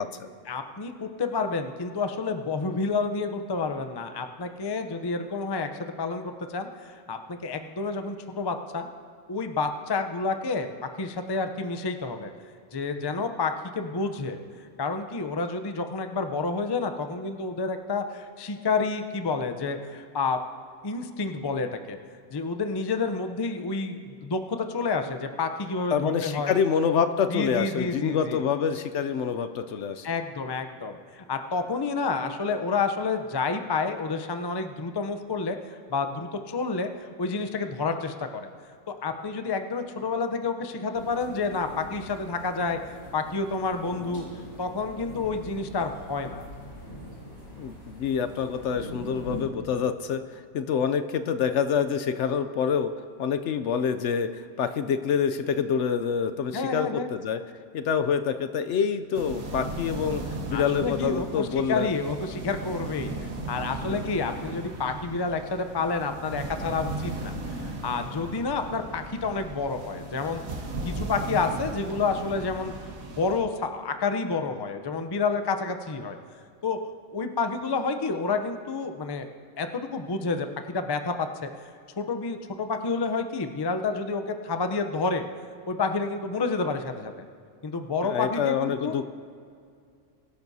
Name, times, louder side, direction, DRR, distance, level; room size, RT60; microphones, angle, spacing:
voice 1, 0.5-8.9 9.3-12.3 12.7-14.4 14.8-20.4 20.8-22.0 22.3-26.5 27.3-28.4 30.0-38.5 39.0-46.5 56.5-57.1 60.5-70.4 70.8-72.7 73.2-76.2 76.6-76.8 77.1-79.3 79.6-81.3 82.0-85.3 85.7-87.3 87.6-88.9, left 4 dB, 35° left, 6 dB, 0.4 m, -29 dB
voice 2, 25.9-30.1 47.6-52.9 53.2-57.4 57.7-60.2 60.5-61.9 88.1-89.1, left 7 dB, 65° left, 10 dB, 0.8 m, -26 dB
sound 1, 40.9-49.5, equal, 85° left, 4.4 m, -43 dB
sound 2, 59.1-73.4, right 2 dB, 80° right, 1.8 m, -36 dB
23.0 x 12.0 x 2.7 m, 2.3 s
omnidirectional pair, 1.5 m